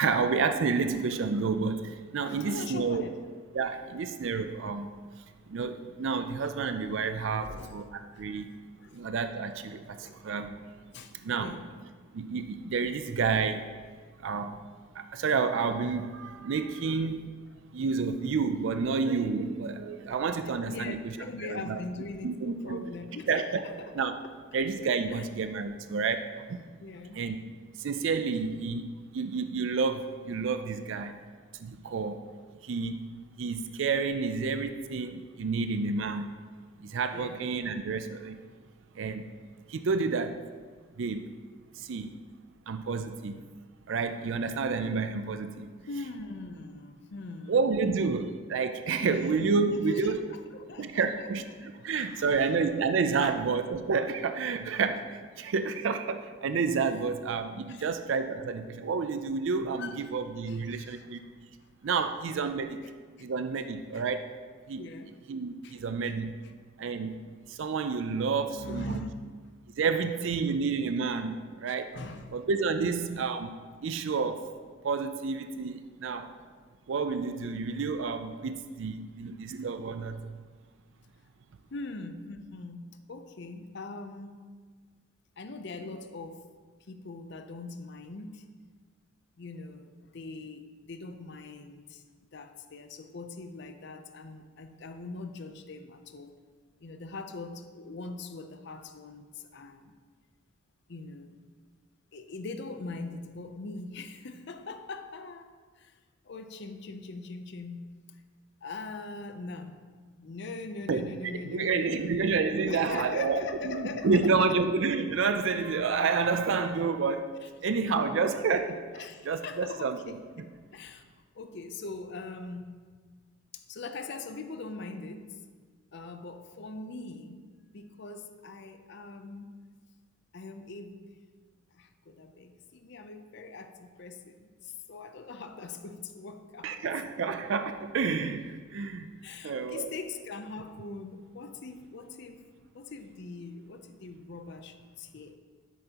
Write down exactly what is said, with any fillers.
I'll be asking a little question though, but now in this Okay, sure, go ahead. scenario, yeah, in this scenario, um, you know, now the husband and the wife have to agree in order to achieve a particular. Now, y- y- there is this guy. Um, sorry, I'll, I'll be making use of you, but not you. But I want you to understand the Yeah, question the way very I've been well. doing it, no problem. Now, there is this guy you want to get married to, right? Yeah. And sincerely, he, you, you, you love you love this guy to the core. He he's caring, he's everything you need in a man. He's Yeah. hardworking and the rest of it. And he told you that, babe, see, I'm positive. Right? You understand what I mean by I'm positive. Hmm. What will you Hmm. do? Like, will you will you sorry, I know it's, I know it's hard, but I know it's hard, but um, you just try to answer the question. What will you do? Will you um give up the relationship? Now he's on medic. He's on medic. All right. Yeah. He, he he's on medic, and someone you love so much. He's everything you need in a man, right? But based on this um issue of positivity, now what will you do? Will you um quit the the, the stuff or not? Hmm. hmm, hmm. Okay. Um, I know there are a lot of people that don't mind. You know, they they don't mind that they are supportive like that, and I, I will not judge them at all. You know, the heart wants wants what the heart wants, and you know, i i- they don't mind it. But me, oh chim chim chim chim chim. Uh no. No, no, no, no, no, no, no, no, no, The no, question is it that hard? Or you don't want to, you don't want to say anything. I understand though, but anyhow, just just just no. Okay. something. Okay, so um so like I said, some people don't mind it. Uh but for me, because I um I am a ah, God I beg. See me, I'm a very active person. So I don't know how that's going to work out. Uh, Mistakes can happen. What if what if what if the what if the rubber should tear?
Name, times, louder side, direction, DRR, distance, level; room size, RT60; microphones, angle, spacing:
voice 1, 0.0-3.0 3.5-4.9 5.5-8.5 8.9-10.6 11.2-11.5 12.1-13.7 14.2-14.6 14.9-17.3 17.7-21.0 21.4-21.8 22.2-22.9 23.3-23.6 24.0-24.2 24.5-26.6 27.1-27.4 27.8-28.9 29.1-31.1 31.6-32.2 32.6-36.3 36.8-38.4 38.9-39.3 39.7-40.4 41.0-41.2 41.7-42.1 42.7-43.5 43.9-45.7 47.5-50.2 50.8-61.2 61.8-62.8 63.2-64.4 64.7-64.8 65.3-66.3 66.8-67.2 67.5-69.0 69.8-72.0 72.3-73.5 73.8-74.5 74.8-76.3 76.9-80.4 110.9-111.1 111.5-117.3 117.6-118.9 119.3-120.0 136.6-139.1 139.4-139.9, right 5 dB, 60° right, 9 dB, 0.4 m, -30 dB
voice 2, 2.2-3.2 7.4-7.8 8.1-8.4 8.8-9.0 10.0-10.2 10.9-11.7 20.4-24.0 25.1-25.3 26.8-27.3 36.9-37.5 45.9-48.4 48.9-51.3 51.6-52.6 53.2-53.4 57.7-57.9 59.6-60.1 60.4-61.3 62.8-62.9 63.9-64.0 64.8-65.2 65.6-65.8 68.5-69.4 70.8-71.0 71.7-72.4 72.7-73.2 81.7-84.5 85.4-86.5 86.9-88.5 89.4-96.3 96.8-100.0 100.9-101.4 102.1-106.0 106.2-108.2 108.6-109.8 110.2-114.6 117.4-117.5 117.9-118.4 118.9-120.3 120.7-121.0 121.3-122.8 123.5-125.4 125.9-129.6 130.3-131.1 131.7-136.8 139.2-142.5 142.7-145.4, left 3 dB, 55° left, 8 dB, 0.6 m, -42 dB
10.0 x 8.0 x 2.9 m, 1.5 s
head